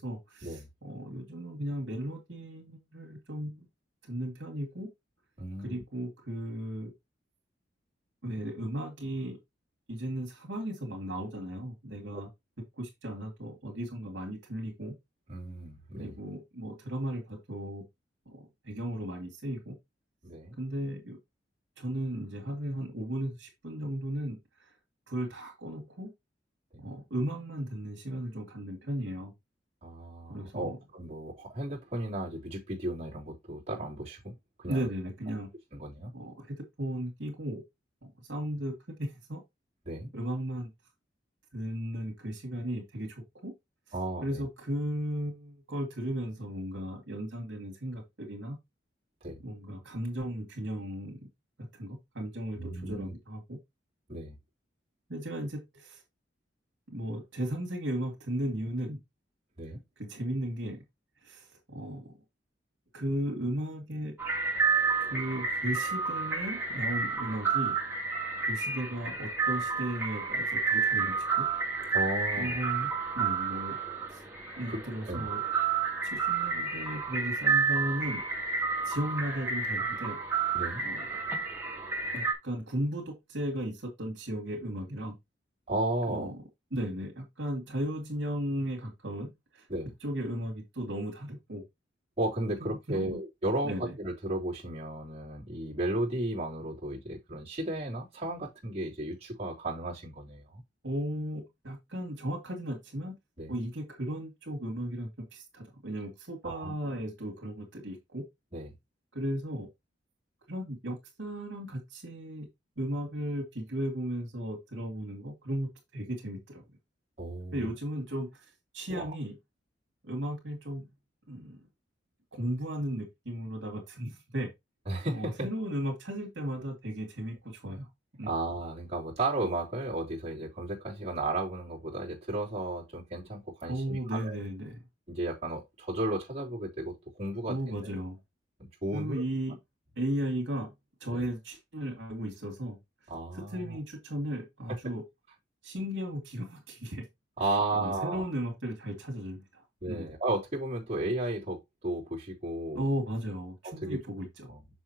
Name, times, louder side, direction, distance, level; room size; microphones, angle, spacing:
voice 1, 0.0-3.7 4.0-4.9 5.6-6.9 8.2-9.4 9.9-12.3 12.7-14.9 16.0-17.8 18.3-19.8 20.6-21.2 21.8-24.7 25.1-26.1 26.8-29.3 30.2-30.8 34.7-35.5 36.1-37.6 38.0-39.4 40.1-40.7 41.5-43.5 44.2-48.6 49.4-51.3 51.7-53.6 55.1-56.0 56.9-59.0 60.0-60.8 61.2-62.1 62.9-64.2 65.0-67.8 68.5-71.5 72.4-72.9 73.1-73.8 74.1-74.2 74.6-75.4 76.0-78.2 78.8-80.2 80.8-81.1 82.1-85.2 86.1-86.4 86.7-89.7 90.0-91.6 92.6-93.2 93.6-94.0 100.8-103.2 103.5-108.2 109.1-109.7 110.5-112.5 112.8-116.6 117.5-119.3 120.0-120.9 121.3-121.6 122.3-124.5 125.1-127.9 128.2-128.3 133.7-134.8 137.5-138.2 138.9-139.6 140.0-140.7 141.0-142.8 143.3-145.0 145.6-147.1 147.7-150.1 152.7-154.5, right 1 dB, 75° right, 2.5 m, -36 dB
voice 2, 5.4-5.8 12.1-12.2 15.3-16.2 20.2-20.6 26.7-26.9 29.8-34.4 34.6-34.9 35.7-36.1 39.8-40.1 43.9-44.4 49.2-49.4 52.5-53.1 54.1-54.3 59.6-59.8 71.9-72.6 74.7-74.8 75.1-75.3 80.5-80.8 85.7-86.3 89.7-89.9 92.2-100.6 103.4-103.6 106.4-106.7 108.5-108.7 117.2-117.7 118.9-119.1 124.9-125.5 128.2-134.4 135.1-137.6 138.6-139.2 141.1-141.2 143.1-143.8 147.4-148.3 149.8-152.8 153.6-154.0 154.5-154.6, right 2 dB, 35° right, 3.3 m, -34 dB
sound 1, 64.2-82.3, right 5 dB, 10° right, 2.1 m, -30 dB
7.0 x 6.5 x 3.0 m
head